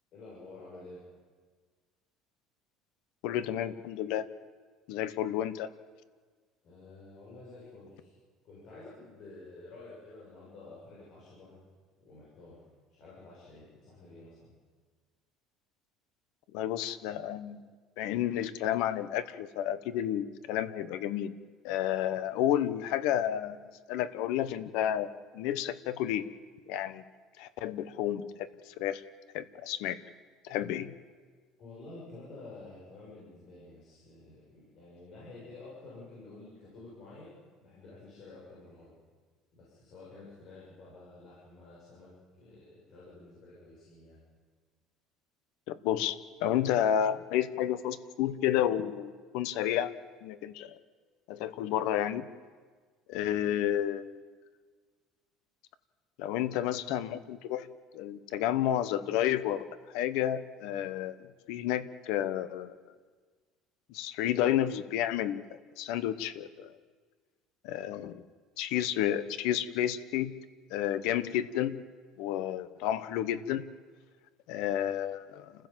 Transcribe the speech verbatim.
ايه الاخبار عامل ايه؟ كله تمام الحمد لله. زي الفل وانت؟ أه والله زي الفل. كنت عايز اخد آه، رايك كده النهارده خارج اتعشى بره ومحتار مش عارف اتعشى ايه، تنصحني بايه مثلا؟ والله بص ده بما ان الكلام عن الاكل فاكيد الكلام هيبقى جميل. آه، اول حاجه اسالك اقول لك انت نفسك تاكل ايه؟ يعني تحب اللحوم، بتحب الفراخ، بتحب اسماك، تحب ايه؟ والله التلاتة تمام بالنسبة لي، بس آه، يعني من ناحية ايه اكتر ممكن نقول كتوبك معين. بحب الاكل الشرقي اكتر من المصري، بس سواء كانت فراخ بقى لحمة سمك، آه، التلاتة بالنسبة لي كويسين يعني. طب بص، لو انت عايز حاجه فاست فود كده وتكون سريعه انك انت هتاكل بره يعني، آه، لو انت مثلا ممكن تروح التجمع ذا درايف ولا حاجة، آه، في هناك ثري داينرز بيعمل ساندوتش تشيز تشيز فليس ستيك جامد جدا وطعمه حلو جدا. آه،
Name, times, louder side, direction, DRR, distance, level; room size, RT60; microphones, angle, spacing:
voice 1, 0.1-1.0 6.6-8.1 8.4-11.6 12.0-12.6 12.9-14.5 31.6-38.9 39.5-44.2 53.1-53.4, left 2 dB, 45° left, -7 dB, 7.2 m, -50 dB
voice 2, 3.2-4.3 4.9-5.7 16.5-17.6 18.0-21.3 21.6-23.6 23.9-26.3 26.7-27.0 27.4-28.3 28.7-29.0 29.3-30.0 30.4-30.9 45.7-49.9 50.2-50.8 51.3-52.3 53.1-54.2 56.2-57.7 57.9-59.7 59.9-62.7 63.9-65.4 65.8-66.7 67.6-68.2 68.6-70.3 70.7-71.8 72.2-73.6 74.5-75.5, left 11 dB, 70° left, 13 dB, 1.1 m, -31 dB
29.0 x 15.5 x 7.6 m, 1.5 s
cardioid pair, 170°, 0 cm